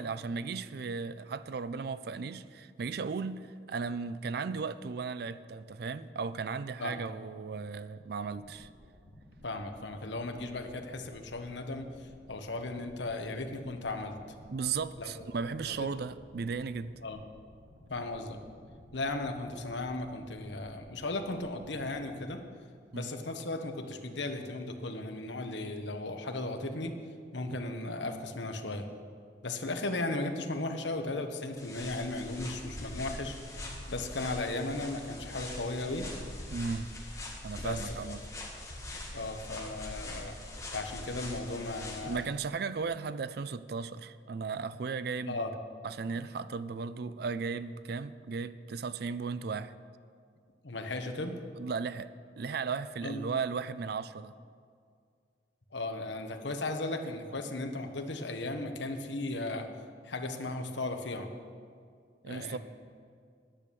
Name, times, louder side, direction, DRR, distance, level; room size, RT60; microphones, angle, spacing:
voice 1, 0.0-8.7 14.5-16.9 22.9-23.1 36.5-36.9 37.4-38.2 39.0-39.1 42.0-45.4 45.8-49.7 51.6-52.1 52.4-54.3 62.2-62.6, right 5 dB, 55° right, 14 dB, 0.4 m, -36 dB
sound 1, 8.3-22.7, left 1 dB, 75° right, 1.9 m, -57 dB
voice 2, 9.4-14.2 15.0-15.1 15.6-15.7 17.0-17.2 17.9-18.4 18.9-22.4 22.9-27.0 27.3-28.9 29.4-33.4 33.9-36.1 37.6-38.2 39.1-40.4 40.7-42.3 45.3-45.5 50.6-51.4 53.0-53.2 55.7-59.7 60.0-61.3 62.3-62.6, left 2 dB, 70° left, 6 dB, 1.1 m, -36 dB
sound 2, 31.6-42.2, left 1 dB, 15° left, 1.8 m, -43 dB
10.0 x 9.9 x 6.8 m, 2.2 s
head